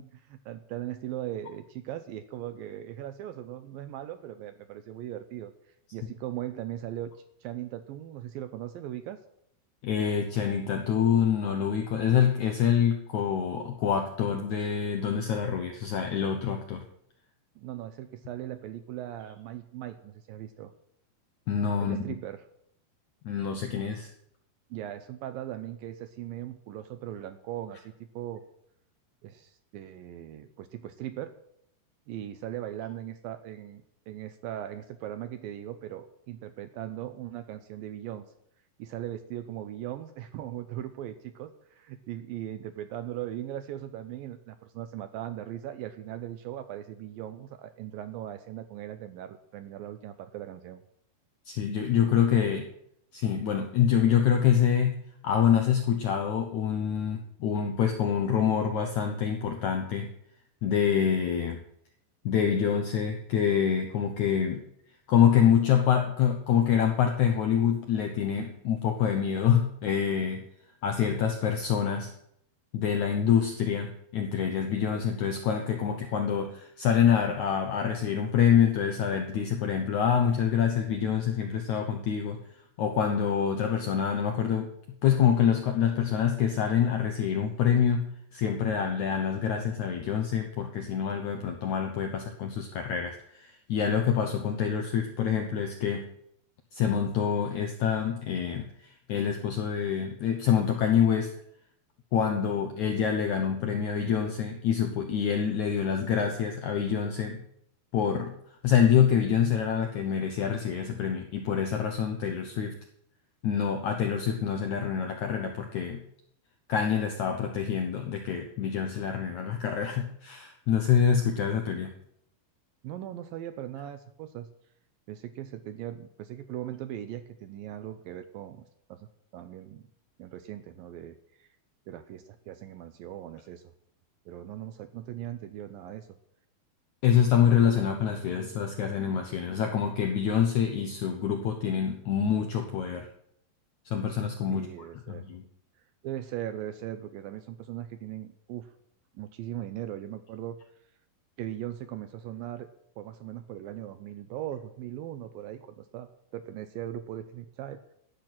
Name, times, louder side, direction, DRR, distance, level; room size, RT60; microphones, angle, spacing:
voice 1, 0.0-7.1 7.4-9.2 17.6-20.7 21.8-22.4 24.7-28.4 29.2-31.3 32.1-38.3 38.8-50.8 122.8-124.5 125.1-128.6 128.9-129.9 130.2-131.5 131.9-133.7 134.3-136.1 144.5-145.3 146.0-148.7 149.1-150.6 151.4-152.7 153.0-157.8, right 12 dB, 80° right, 9 dB, 2.2 m, -39 dB
voice 2, 9.8-16.9 21.5-22.2 23.2-24.1 51.5-52.7 53.1-55.0 55.2-60.1 60.6-61.6 62.3-64.7 65.1-70.5 70.8-72.1 72.7-82.4 82.8-84.7 85.0-88.1 88.3-96.1 96.7-101.3 102.1-107.4 107.9-108.3 108.6-112.8 113.4-116.0 116.7-122.0 137.0-143.1 143.9-144.7 145.1-145.4, left 8 dB, 75° left, 5 dB, 1.7 m, -26 dB
13.0 x 6.0 x 8.8 m, 0.73 s
omnidirectional pair, 4.6 m